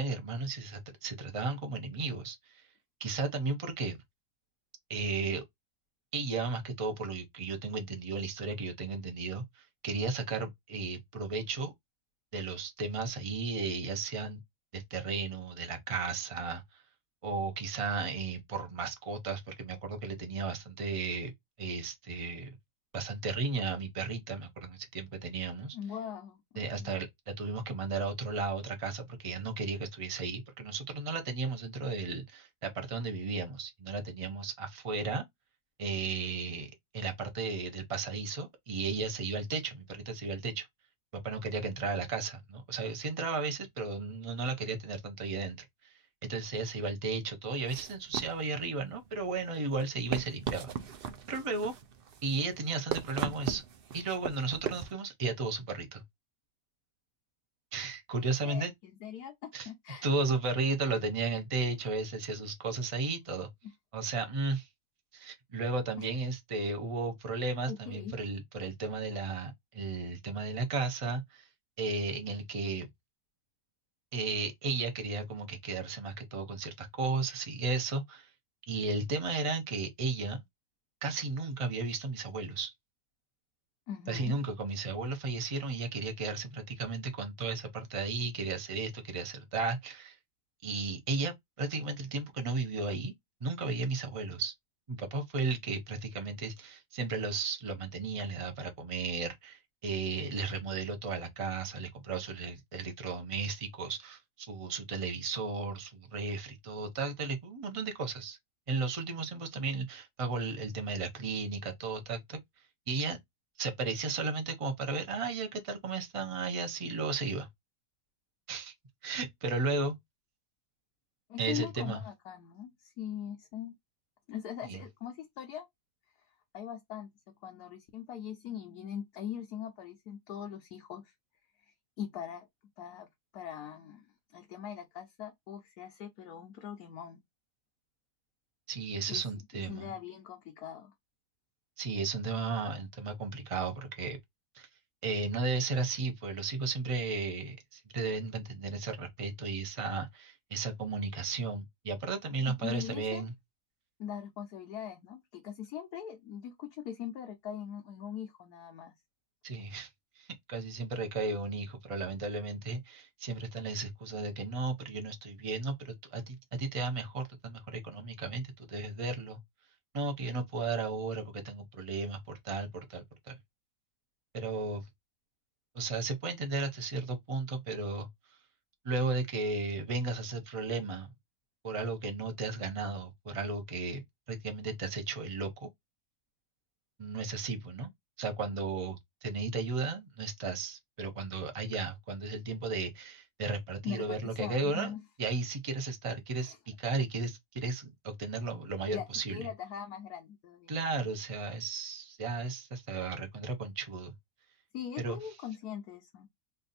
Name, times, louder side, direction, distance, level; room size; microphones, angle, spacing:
voice 1, 0.0-2.6 3.0-4.0 4.9-5.4 6.1-11.7 12.3-14.4 14.7-16.6 17.2-21.3 21.6-22.6 22.9-25.8 26.6-35.2 35.8-40.7 41.1-45.9 46.3-50.7 51.3-51.7 52.2-53.6 53.9-56.0 57.7-58.7 59.5-59.7 60.0-63.5 63.9-64.7 65.1-71.5 71.8-72.9 74.1-78.3 78.7-80.4 81.0-82.7 84.1-90.2 90.6-93.1 93.4-94.5 94.9-108.4 108.7-112.4 112.9-113.2 113.6-117.5 118.5-118.7 119.0-120.0 121.4-122.0 124.6-124.8 138.7-139.9 141.8-144.2 144.5-144.7 145.0-153.3 159.4-159.9 160.5-169.4 169.9-173.4 174.3-174.8 175.7-178.1 178.8-181.1 181.6-185.7 187.0-187.9 188.2-194.9 195.2-199.5 200.7-204.1 205.0-205.2, right 3 dB, 25° right, 0.7 m, -34 dB
voice 2, 25.7-26.4 26.7-26.9 58.2-60.1 60.8-60.9 66.0-66.1 67.7-68.2 83.9-84.4 121.3-123.7 124.3-125.7 126.5-127.1 127.4-131.1 131.6-132.5 132.8-133.1 133.3-137.2 139.1-139.2 139.5-140.9 152.4-153.2 154.0-158.9 193.8-195.0 196.4-196.6 198.9-200.8 204.7-206.3, left 9 dB, 75° left, 1.2 m, -41 dB
sound 1, 47.7-54.9, right 8 dB, 80° right, 0.5 m, -38 dB
3.3 x 2.6 x 4.0 m
omnidirectional pair, 1.7 m